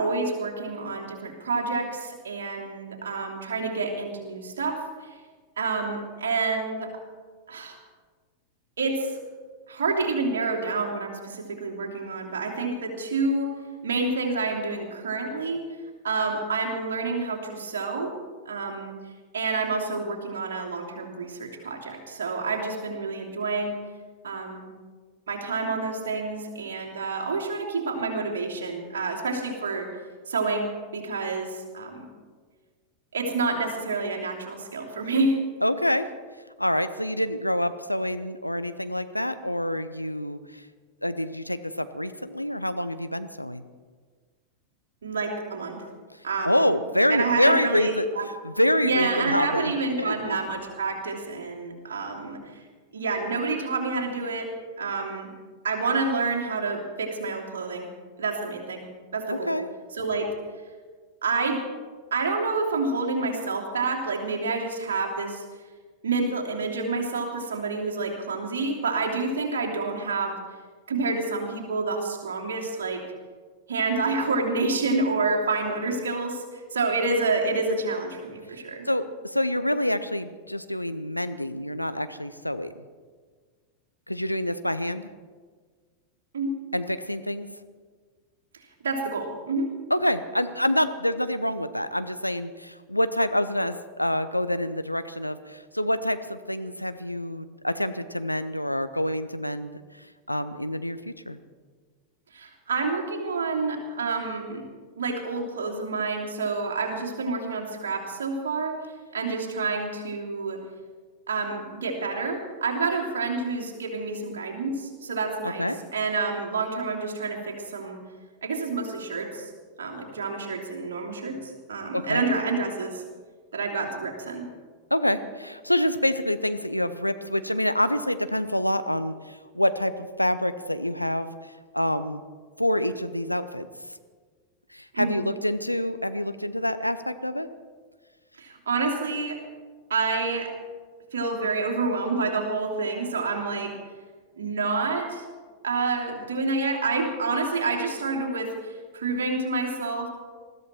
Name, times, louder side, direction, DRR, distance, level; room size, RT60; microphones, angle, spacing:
voice 1, 0.0-5.1 5.6-6.9 7.5-7.8 8.8-9.2 9.7-13.5 13.8-15.7 16.0-18.1 18.4-18.9 19.3-23.8 24.2-24.7 25.3-29.9 30.3-32.1 33.1-35.4 45.0-45.8 46.2-46.7 47.1-48.3 48.8-52.6 52.9-54.5 54.8-55.3 55.6-57.9 58.2-58.9 59.1-59.6 59.9-60.3 61.2-61.6 62.1-65.4 66.0-70.3 70.9-73.0 73.7-78.8 86.3-86.5 88.8-89.7 102.3-104.6 105.0-108.7 109.1-110.6 111.3-118.0 118.4-119.5 119.8-123.0 123.5-124.5 134.9-135.2 138.4-139.4 139.9-140.5 141.1-143.7 144.4-145.2 145.6-150.1, right 3 dB, 65° right, -1 dB, 3.0 m, -28 dB
voice 2, 35.6-36.1 36.6-40.6 41.0-43.6 46.4-48.0 48.4-49.7 50.0-50.4 59.3-59.7 78.9-82.7 84.1-85.1 86.7-87.5 89.9-99.7 100.0-101.4 115.4-115.8 121.9-122.3 124.9-132.2 132.6-133.7 134.7-137.5, left 1 dB, 90° left, 11 dB, 0.7 m, -26 dB
20.5 x 14.0 x 4.4 m, 1.5 s
figure-of-eight pair, 90°, 0 cm